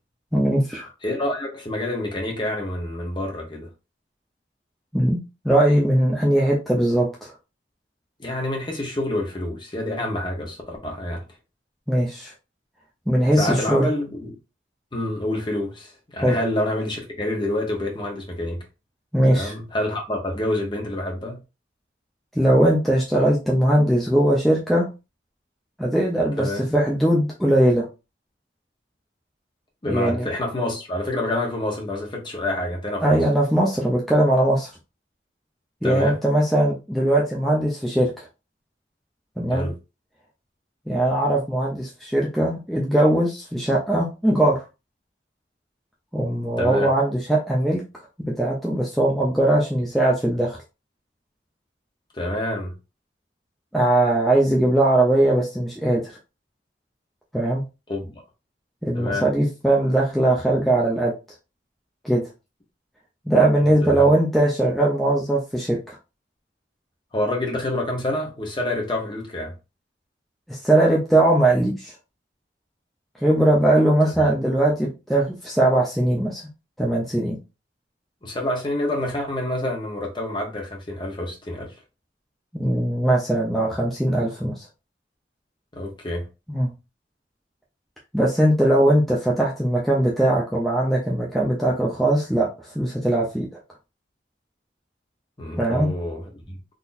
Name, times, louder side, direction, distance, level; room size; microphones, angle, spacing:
voice 1, 0.3-0.9 4.9-5.2 5.4-7.3 11.9-12.3 13.1-13.9 16.2-16.4 19.1-19.5 22.4-24.9 25.8-27.8 29.9-30.3 33.0-34.7 35.8-38.3 39.4-39.7 40.9-44.6 46.1-47.8 48.3-50.6 53.7-56.1 57.3-57.6 58.8-61.1 62.0-62.2 63.3-66.0 70.5-71.9 73.2-76.4 76.8-77.4 82.5-84.6 86.5-86.7 88.1-92.5 92.7-93.5 95.6-95.9, right 1 dB, ahead, 0.6 m, -20 dB
voice 2, 1.0-3.7 8.2-11.2 13.4-14.4 14.9-18.6 19.3-21.4 26.4-26.6 29.8-33.2 35.8-36.2 39.5-39.7 46.6-46.9 52.1-52.7 57.9-58.1 58.9-59.3 63.6-64.0 67.1-69.5 74.0-74.3 78.2-81.7 85.7-86.2 95.4-96.6, left 1 dB, 25° left, 1.0 m, -27 dB
3.9 x 2.8 x 2.6 m
head